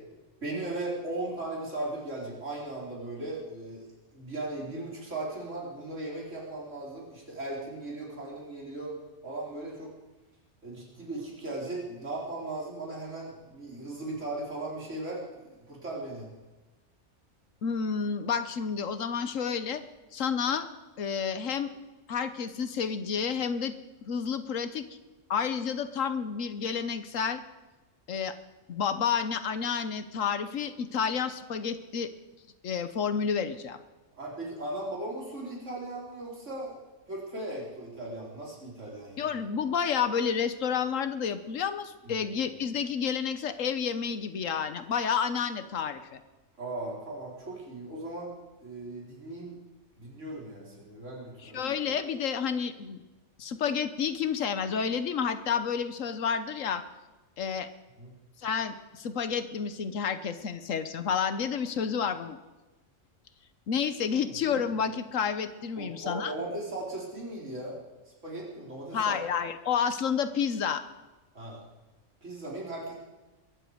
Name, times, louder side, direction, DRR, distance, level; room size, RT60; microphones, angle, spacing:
voice 1, 0.4-3.8 4.1-9.9 10.6-16.3 34.1-36.7 37.1-39.4 42.0-42.2 46.6-49.6 50.0-51.6 58.0-58.1 64.1-64.3 65.8-67.8 68.1-69.2 71.3-71.6 72.2-72.9, right 2 dB, 70° right, -3 dB, 4.5 m, -37 dB
voice 2, 17.6-19.8 20.1-20.7 21.0-21.7 22.1-23.8 24.1-24.8 25.3-27.4 28.1-28.4 28.7-32.1 32.6-33.8 39.2-46.2 51.4-53.0 53.4-56.8 57.4-57.7 58.4-62.4 63.7-66.3 68.9-70.8, left 7 dB, 80° left, 11 dB, 1.4 m, -30 dB
21.5 x 8.4 x 7.9 m, 1.1 s
omnidirectional pair, 1.3 m